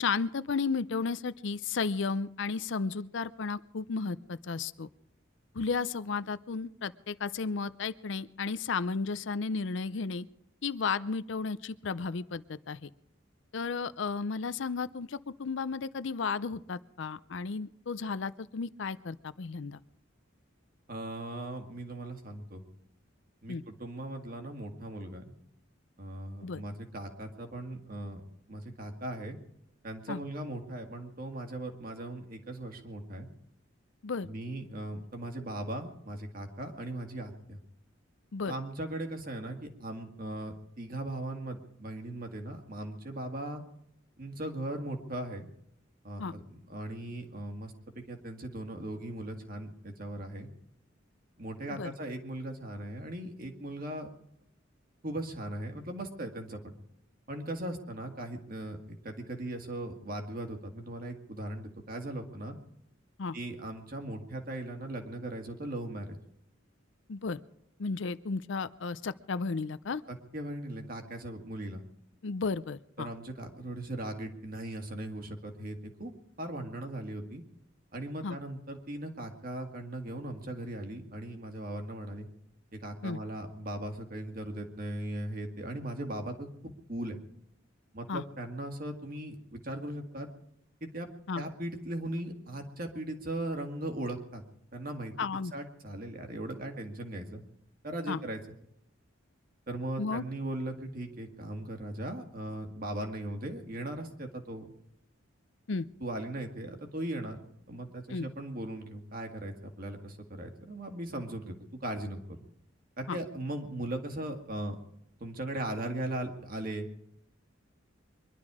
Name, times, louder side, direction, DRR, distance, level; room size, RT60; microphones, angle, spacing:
voice 1, 0.0-4.9 5.5-10.3 10.6-12.9 13.5-19.8 23.5-23.6 26.4-26.6 30.1-30.2 34.0-34.3 38.3-38.5 46.2-46.3 51.7-51.9 63.2-63.4 67.1-67.4 67.8-70.0 72.2-73.1 78.2-78.4 83.0-83.2 88.1-88.2 91.3-91.4 95.2-95.5 98.1-98.2 100.0-100.2 105.7-105.9 108.1-108.3 113.1-113.2, left 4 dB, 65° left, 14 dB, 0.5 m, -33 dB
voice 2, 20.9-22.6 23.4-25.2 26.0-28.2 28.5-29.4 29.8-33.3 34.2-37.6 38.5-43.6 44.2-45.5 46.0-50.5 51.4-54.1 55.0-56.7 57.3-62.6 63.3-66.2 70.1-71.8 73.0-77.4 77.9-82.3 82.7-86.5 86.9-87.2 87.9-90.3 90.8-91.1 91.3-94.4 94.7-95.1 95.5-97.4 97.8-98.4 99.7-104.7 106.0-107.4 107.7-111.6 111.8-112.2 113.0-114.8 115.2-116.9, right 1 dB, 45° right, 4 dB, 2.0 m, -38 dB
23.5 x 11.5 x 4.9 m, 0.77 s
head